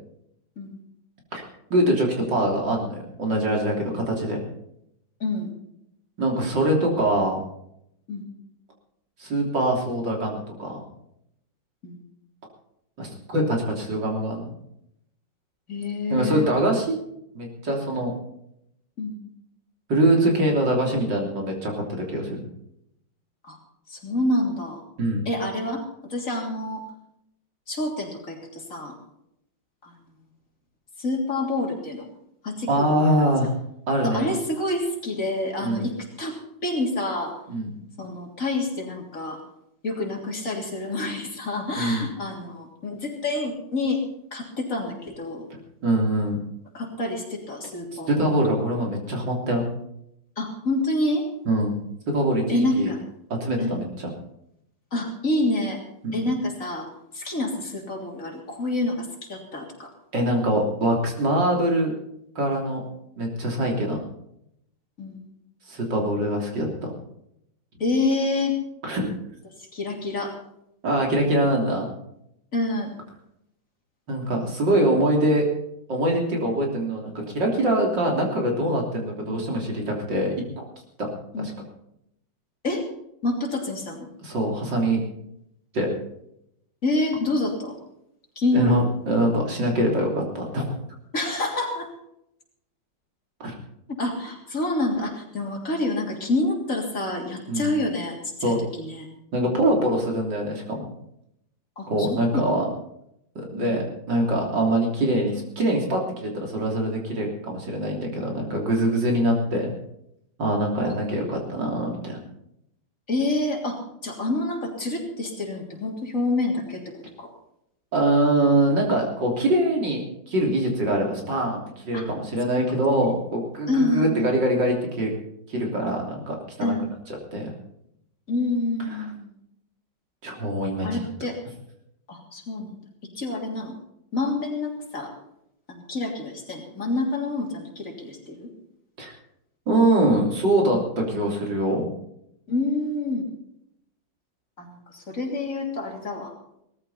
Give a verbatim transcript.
グーとチョキとパーがあんのよ。同じ味だけど、形で。うん。なんかそれとか、うん。スーパーソーダガムとか、うん。あすっごいパチパチするガムがあるの。へなんかそういう駄菓え。子めっちゃその、うん。フルーツ系の駄菓子みたいなのめっちゃ買ってた気がする。あ、そうなんだ。うん。え、あれは私、あの、商店とか行くとさ、あの、スーパーボールっていうの ?はち 個のやつ。ああ、あるね。あれすごい好きで、あの、うん。行くたっぴにさ、うん。その、大してなんか、よくなくしたりするのにさ、うん。あの、絶対に買ってたんだけど、うんうん。買ったりしてた、スーパースーパーボールはボール。俺もめっちゃハマったよ。あ、本当に？うん。スーパーボール一え、なんか、時期集めてためっちゃ。あ、いいね。え、うん。なんかさ、好きなさ、スーパーボールある？こういうのが好きだったとか。え、なんかワックス、マーブル柄のめっちゃサイケなうん。スーパーボールが好きだった。えー、私、キラキラ。ああ、キラキラなんだ。うん。なんかすごい思い出、思い出っていうか覚えてるのはなんかキラキラが中がどうなってんのかどうしても知りたくて一個切った。うん。確か。え、真っ二つにしたの？そう、ハサミで、えー、どうだった？気にえ、な、なる？なんかしなければよかったって思った。あ、そうなんだ。あ、でもわかるよ。なんか気になったらさ、やっちゃううん。よね。ちっちゃいそう。時ね。なんかポロポロするんだよね、しかも。あ、こう、そうなんだ。中は。で、なんかあんまり綺麗に、綺麗にスパッて切れたらそれはそれで綺麗かもしれないんだけど、なんかグズグズになって、ああ、なんかやんなきゃよかったなーみたいな。ええー、あ、じゃあ、あのなんかつるってしてるのってほんと表面だけってことか。あー、なんかこう、綺麗に切る技術があればスパーンって切れるあ、かもしれないそういうけど、ことね。こうグググってガリガリガリって切る、切るから、なんか汚くなっうん。ちゃって、うーん。超イマイあれっチだった。て、あ、そうなんだ。一応あれなの？まんべんなくさ、あの、キラキラしてんの？真ん中の方もちゃんとキラキラしてる？うん、そうだった気がするよ。うーん。あ、なんかそれで言うとあれだわ。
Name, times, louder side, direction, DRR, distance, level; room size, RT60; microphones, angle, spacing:
voice 1, 1.7-4.4 6.2-7.4 9.2-10.8 13.0-14.5 16.1-16.9 17.3-18.1 19.9-21.8 22.1-22.4 25.0-25.2 32.7-33.5 33.9-34.3 35.6-35.9 37.5-37.7 41.8-42.1 45.8-46.4 48.1-49.7 51.5-51.7 52.1-52.9 53.4-54.1 56.0-56.2 60.1-61.9 62.4-62.8 63.2-64.0 65.7-66.9 68.8-69.1 70.8-71.9 74.1-75.5 75.9-80.3 81.0-81.1 81.4-81.5 84.2-85.0 85.7-85.9 88.5-90.7 93.4-93.5 97.5-97.7 98.4-98.6 99.3-100.9 101.9-102.7 103.4-109.7 110.4-112.2 117.9-125.1 125.5-126.8 127.1-127.5 128.9-129.0 130.2-131.0 139.0-139.1 139.7-141.9, right 1 dB, 65° right, 0 dB, 3.9 m, -23 dB
voice 2, 15.7-16.5 19.0-19.2 23.5-23.6 23.9-24.8 25.3-25.8 26.1-26.8 27.7-29.0 29.8-29.9 31.0-32.1 32.4-33.3 34.0-36.4 36.6-37.4 38.0-39.4 39.8-44.0 44.3-45.5 46.7-48.3 50.4-51.2 52.5-53.0 53.6-53.8 54.9-55.8 56.1-56.9 57.1-59.9 65.0-65.2 67.8-68.5 69.7-70.3 72.5-72.9 79.3-79.4 81.3-81.5 82.6-82.8 83.2-84.1 86.8-87.8 88.4-88.8 91.1-91.9 94.0-98.2 98.4-99.1 101.8-102.5 103.5-103.8 110.8-111.0 113.1-117.3 120.9-121.1 121.9-122.1 122.5-123.2 123.7-124.3 126.6-126.9 128.3-129.3 130.8-131.3 132.1-132.7 133.2-133.7 134.1-135.1 135.7-138.5 142.5-143.3 144.6-146.3, left 2 dB, 45° left, -1 dB, 3.6 m, -27 dB
19.0 x 14.0 x 4.2 m, 0.77 s
omnidirectional pair, 2.0 m